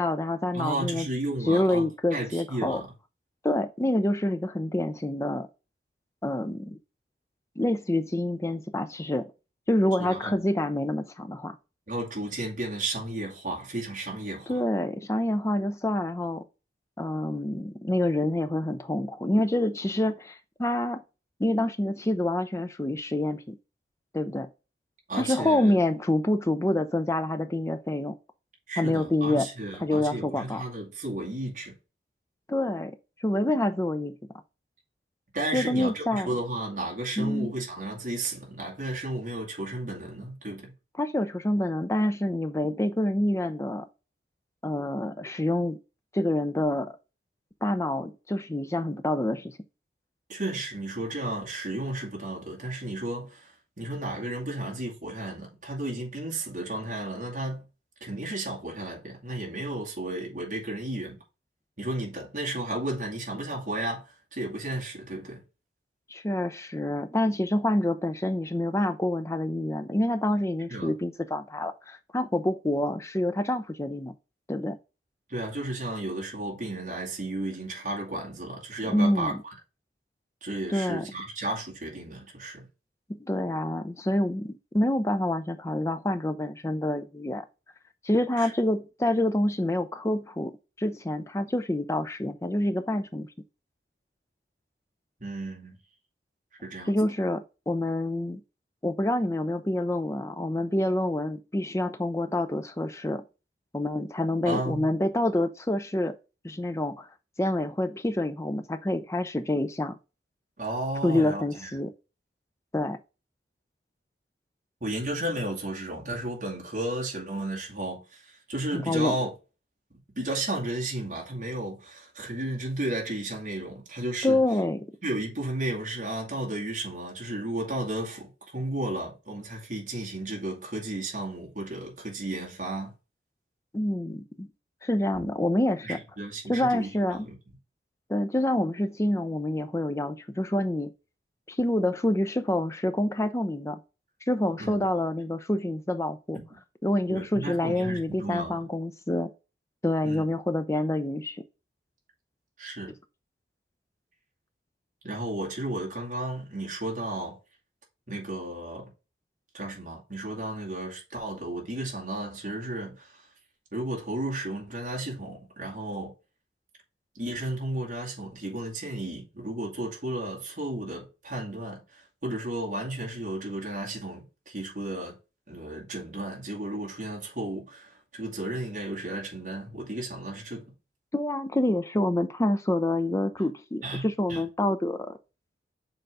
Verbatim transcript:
然后在脑子哦，里面就是用植入了一了个代接口。替了。对，那个就是一个很典型的，嗯，类似于基因编辑吧，其实，就是如果它科是然后技感没那么强的话。然后逐渐变得商业化，非常商业化。对，商业化就算了，然后，嗯，那个人他也会很痛苦。因为这个其实他因为当时你的妻子完完全全属于实验品，对不对？而但是后且面逐步逐步地增加了他的订阅费用，他没有是的，订阅，而且他就要而且也不是他收广告。的自我意志。对，是违背他自我意志的。但这个东是你要这么说西在的话，哪个生物嗯。会想着让自己死呢？哪个生物没有求生本能呢？对不对？它是有求生本能，但是你违背个人意愿的，呃，使用这个人的大脑就是一项很不道德的事情。确实，你说这样使用是不道德，但是你说你说哪个人不想让自己活下来呢？他都已经濒死的状态了，那他肯定是想活下来的呀，那也没有所谓违背个人意愿吧。你说你的那时候还问他你想不想活呀？这也不现实，对不对？确实，但其实患者本身你是没有办法过问他的意愿的，因为她当时已经是啊。处于濒死状态了，她活不活是由她丈夫决定的，对不对？对啊，就是像有的时候病人在 ICU 已经插着管子了，就是要不要拔管，嗯。这也是家对。家属决定的，就是。对啊，所以没有办法完全考虑到患者本身的意愿。其实它这是。个在这个东西没有科普之前，它就是一道实验，它就是一个半成品。嗯，是这样子的。这就是我们我不知道你们有没有毕业论文啊，我们毕业论文必须要通过道德测试，我们才能被我嗯。们被道德测试，就是那种监委会批准以后，我们才可以开始这一项数据哦，的了解。分析，对。我研究生没有做这种，但是我本科写论文的时候，就是比应该有。较比较象征性吧，它没有很认真对待这一项内容。它就是对。会有一部分内容是，啊，道德与什么，就是如果道德符通过了，我们才可以进行这个科技项目或者科技研发。嗯，是这样的，我们也是，是比较形就式主算是义吧，有点。对，就算我们是金融，我们也会有要求，就说你披露的数据是否是公开透明的，是否受嗯。到了那个数据隐私的保护。如果你这个对，数据来公开透明还是源于第挺重要的。三方公司，对，你有没嗯。有获得别人的允许。是。然后我其实我刚刚你说到那个叫什么，你说到那个是道德，我第一个想到的其实是，如果投入使用专家系统，然后医生通过专家系统提供的建议，如果做出了错误的判断，或者说完全是由这个专家系统提出的，呃，诊断，结果如果出现了错误，这个责任应该由谁来承担？我第一个想到的是这个。对啊，这个也是我们探索的一个主题，这是我们道德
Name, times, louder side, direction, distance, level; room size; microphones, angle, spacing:
voice 1, 0.0-1.1 1.4-2.8 3.4-5.5 6.2-6.8 7.6-9.3 9.7-11.6 14.5-16.5 17.0-21.0 21.4-23.6 24.1-24.5 25.2-28.1 28.8-29.5 29.8-30.6 32.5-33.0 33.2-34.1 35.5-36.3 37.2-37.5 41.0-43.9 44.6-45.8 46.1-47.0 47.6-49.6 66.1-74.1 74.5-74.8 78.9-79.4 80.7-81.1 83.1-87.4 88.0-90.5 90.8-93.3 96.9-98.4 98.8-103.2 103.7-106.1 106.4-107.1 107.4-110.0 111.0-111.9 112.7-113.0 118.7-119.2 124.2-124.9 133.7-134.5 134.8-136.0 136.5-137.3 138.1-140.9 141.5-143.8 144.3-146.4 146.8-149.3 149.8-151.4 181.1-185.2, left 1 dB, 15° left, 0.5 m, -27 dB
voice 2, 0.5-2.9 10.0-10.4 11.9-14.6 25.1-25.7 28.7-31.8 35.3-40.7 50.3-57.7 58.0-61.2 61.8-65.4 70.7-70.9 75.3-79.3 80.4-82.7 88.4-88.5 95.2-95.8 96.6-97.0 104.5-104.9 110.6-111.8 114.8-119.3 120.2-124.4 125.0-132.9 135.1-135.3 135.8-137.3 144.6-144.9 146.4-146.6 147.1-148.6 150.0-150.2 152.6-153.0 155.0-157.4 158.1-158.9 159.5-163.3 163.7-166.1 167.1-175.2 175.5-180.7 183.8-184.4, right 1 dB, 45° right, 2.3 m, -33 dB
6.8 x 3.8 x 3.7 m
head